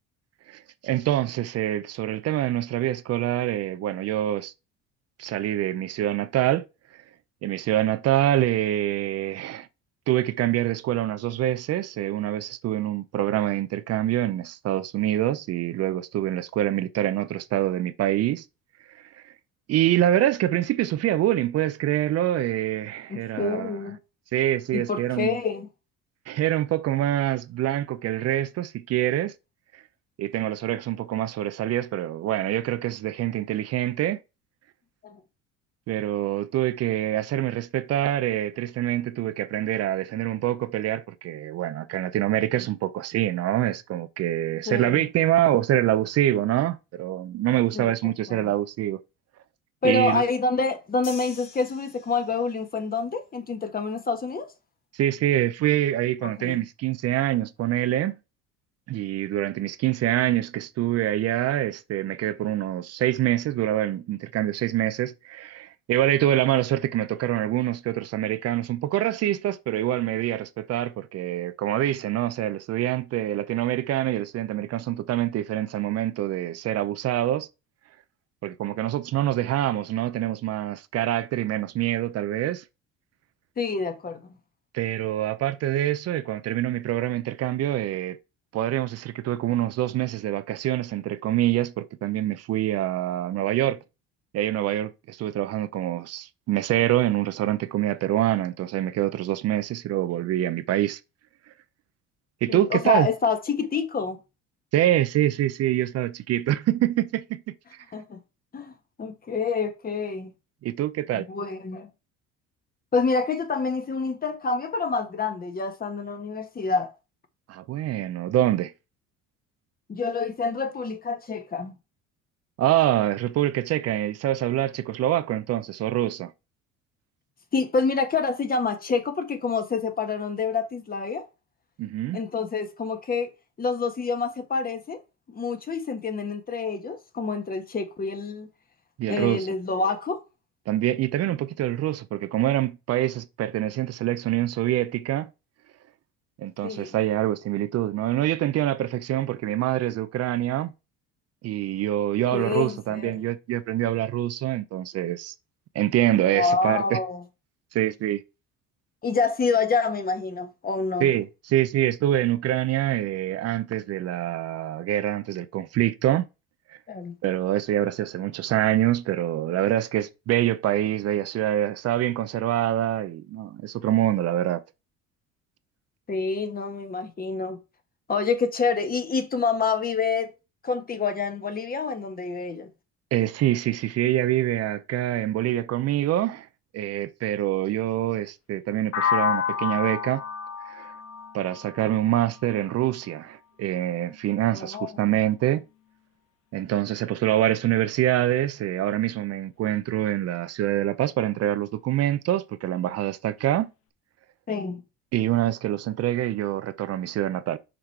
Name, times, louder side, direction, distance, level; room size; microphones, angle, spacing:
voice 1, 0.5-4.5 5.2-6.6 7.4-9.7 10.1-18.4 19.2-19.3 19.7-23.7 24.3-25.4 26.3-29.3 30.2-34.2 35.9-49.0 49.8-50.2 54.9-58.2 58.9-77.5 78.4-82.6 84.7-88.2 88.5-93.8 94.3-101.0 102.4-103.1 104.7-107.4 110.6-111.3 117.5-118.7 122.6-126.3 131.8-132.2 139.0-139.5 140.7-145.3 146.4-150.7 151.4-155.3 155.7-157.0 157.7-158.2 161.0-166.3 166.7-166.8 167.2-174.6 183.1-186.5 186.7-190.2 190.7-190.9 191.3-195.6 196.5-203.7 205.1-207.6, right 13 dB, 50° right, 0.6 m, -25 dB
voice 2, 23.1-24.0 24.7-25.7 35.0-35.2 44.7-45.0 47.7-47.9 48.3-48.5 49.8-54.5 56.2-56.6 83.6-84.2 102.5-104.2 107.9-108.2 108.5-108.7 109.0-110.3 111.1-111.9 112.9-116.9 119.9-121.7 127.5-131.3 132.1-133.3 133.6-135.0 135.3-138.5 139.1-140.2 146.6-146.9 152.3-153.1 156.3-157.2 159.0-161.1 166.9-167.1 176.1-177.6 178.1-180.3 180.6-182.7 194.5-194.9 204.5-204.8, left 4 dB, 30° left, 1.3 m, -27 dB
sound 1, 51.0-52.6, left 3 dB, 85° left, 3.5 m, -44 dB
sound 2, 188.9-192.8, left 7 dB, 50° left, 0.9 m, -29 dB
5.9 x 5.0 x 4.6 m
supercardioid pair, 100°, 31 cm